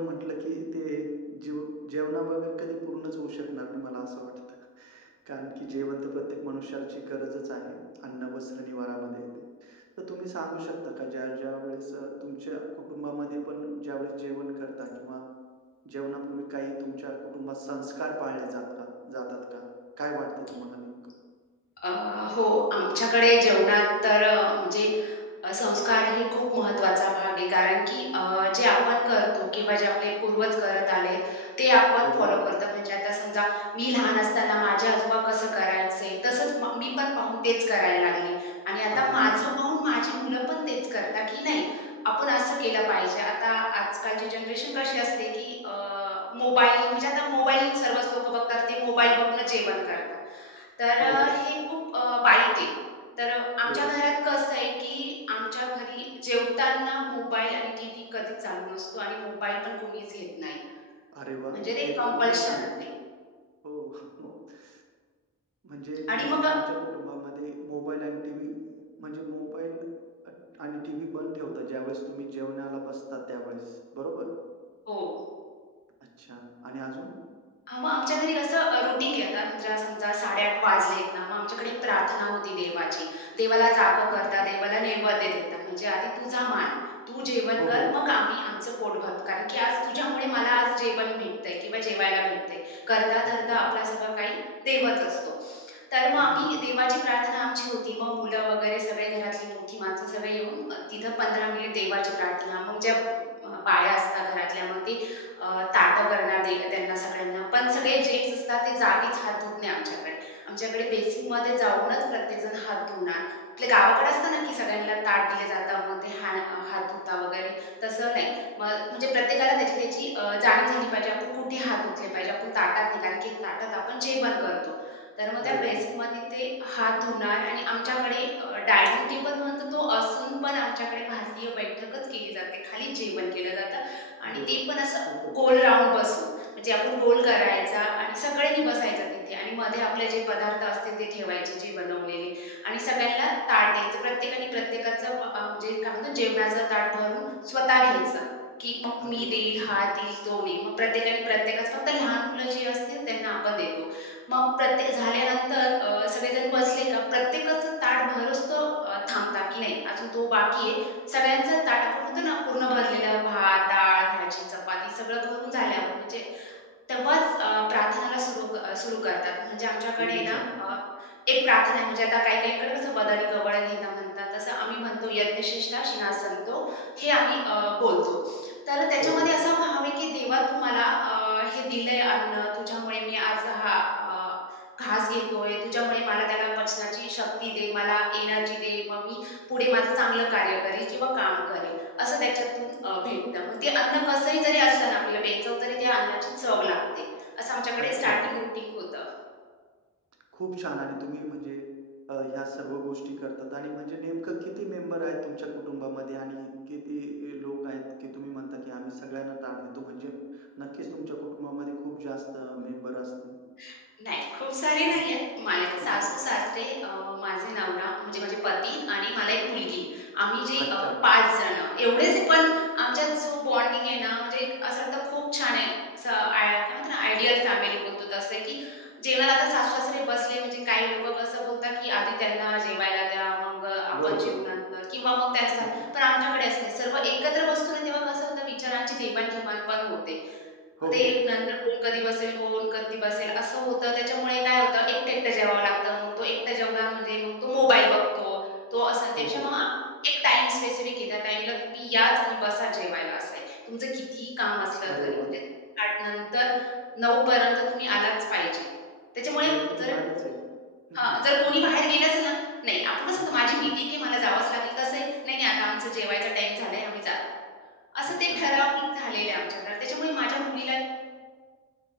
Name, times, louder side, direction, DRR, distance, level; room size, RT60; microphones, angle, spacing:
voice 1, 0.0-4.3 4.8-15.2 15.9-19.7 20.0-21.0 32.0-32.4 38.9-39.4 51.0-51.3 53.7-53.9 61.1-62.8 63.6-64.8 65.6-69.8 70.2-74.3 76.2-77.2 84.1-84.2 87.6-87.9 93.5-93.7 96.2-96.6 125.4-125.8 134.2-134.6 135.1-135.6 137.2-137.4 149.0-149.4 170.0-170.6 179.0-179.4 197.8-198.2 200.3-201.7 202.1-213.3 214.9-215.0 215.8-215.9 220.6-221.0 233.9-234.4 240.8-241.1 249.2-249.5 254.8-255.3 259.4-260.4 260.9-261.2 263.2-263.4 268.2-268.4, right 2 dB, 85° right, 3 dB, 0.5 m, -35 dB
voice 2, 21.8-50.0 50.3-52.7 53.2-60.6 61.5-62.7 66.1-66.5 74.9-75.2 77.7-86.7 87.1-135.0 135.3-148.2 148.6-151.4 151.7-166.5 166.9-184.4 184.8-197.0 197.4-198.1 198.6-199.1 213.6-235.7 235.9-240.4 240.9-248.4 248.7-249.7 250.0-255.1 255.8-258.7 259.2-259.5 259.8-259.9 260.9-267.2 267.9-270.8, left 1 dB, 45° left, -2 dB, 0.7 m, -26 dB
3.7 x 2.3 x 3.8 m, 1.5 s
head